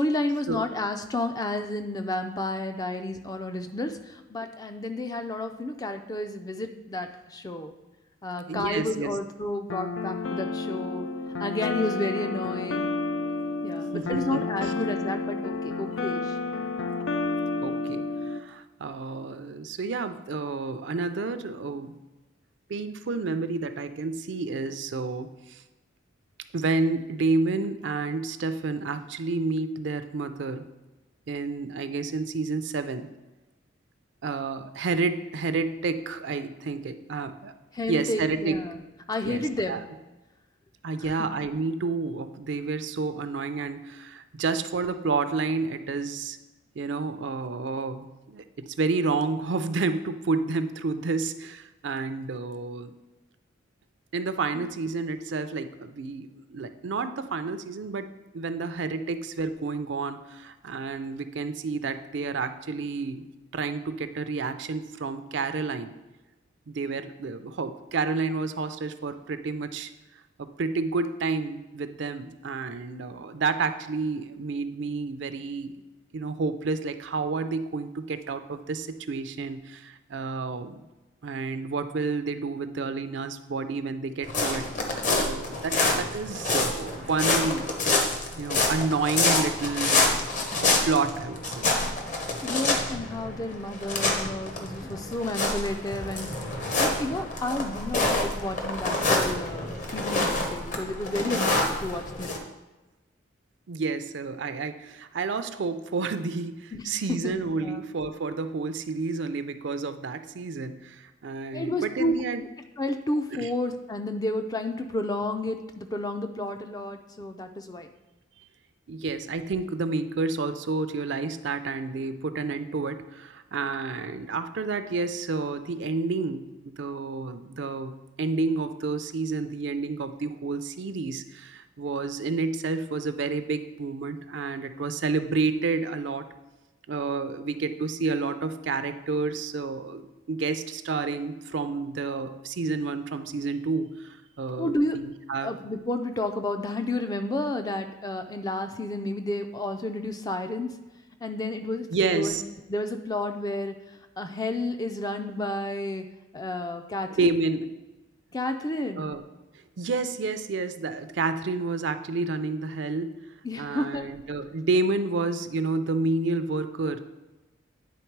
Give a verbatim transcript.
Storyline was not So, as strong as in the Vampire Diaries or Originals, but and then they had a lot of you know characters visit that show. Uh, Carl yes, was yes. also brought back to that show. Again, he was very annoying. Yeah, but it is not as good as that, but okay, okay-ish. Okay. Uh, so yeah, uh, another uh, painful memory that I can see is so when Damon and Stefan actually meet their mother in, I guess, in season seven. Uh, Hered- heretic, I think it. Uh, yes, Heretic, yeah. heretic. I Yes. hated them. Uh, yeah, I me too. They were so annoying, and just for the plot line, it is you know uh, it's very wrong of them to put them through this. And uh, in the final season itself, like we like not the final season, but when the heretics were going on, and we can see that they are actually trying to get a reaction from Caroline. They were the- ho- Caroline was hostage for pretty much a pretty good time with them, and uh, that actually made me very you know hopeless. Like, how are they going to get out of this situation? Uh, and what will they do with the Alina's body when they get to it? So that that is uh, one you know annoying little plot, I would say. Yes, and how their mother, you know, was, was so manipulative, and but you know, I never liked watching that whole uh, season also because it was very hard to watch them. Yes, uh, I, I I lost hope for the season only Yeah, for for the whole series only because of that season, it and was but in the too. end, It felt too forced, and then they were trying to prolong it, the prolong the plot a lot. So that is why. yes, I think the makers also realized that and they put an end to it. And after that, yes, so the ending, the the ending of the season, the ending of the whole series was in itself was a very big moment, and it was celebrated a lot. Uh, we get to see a lot of characters uh, guest starring from the season one, from season two. Oh, Uh, do we you, uh, have before we talk about that, do you remember that uh, in last season maybe they also introduced sirens, and then it was there was yes, there was a plot where uh, hell is run by uh, Catherine. Damon. Uh, Catherine. yes, yes, yes. That Catherine was actually running the hell, Yeah. and uh, Damon was, you know, the menial worker.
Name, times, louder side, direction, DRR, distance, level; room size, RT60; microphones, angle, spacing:
voice 1, 0.0-7.7 8.2-11.1 11.4-12.9 13.6-16.4 37.7-38.8 39.1-39.9 41.0-41.3 54.5-54.7 92.4-96.5 96.8-102.3 106.7-107.8 111.5-112.2 112.8-117.9 144.6-145.0 145.4-150.8 151.2-152.4 152.7-156.0 156.3-157.3 158.3-159.2 163.4-164.1, left 1 dB, 20° left, 7 dB, 0.4 m, -31 dB
voice 2, 8.5-9.1 13.9-14.7 17.6-21.9 22.7-25.6 26.5-30.6 31.3-33.1 34.2-37.5 37.9-38.6 39.3-39.8 40.8-46.4 46.8-52.9 54.1-58.1 58.3-63.3 63.5-65.9 66.7-69.9 70.4-75.7 76.1-80.8 81.2-84.7 85.1-87.7 88.4-90.1 90.5-91.7 103.7-112.4 113.3-113.5 118.9-126.4 126.8-136.3 136.9-145.5 151.9-152.4 157.1-157.7 159.0-159.2 159.8-163.2 163.6-167.0, right 4 dB, 65° right, 10 dB, 0.4 m, -30 dB
sound 1, 9.7-18.4, left 3 dB, 90° left, 0.5 m, -30 dB
sound 2, 84.2-102.4, left 2 dB, 40° left, 0.8 m, -27 dB
9.3 x 3.6 x 4.6 m, 1.1 s
head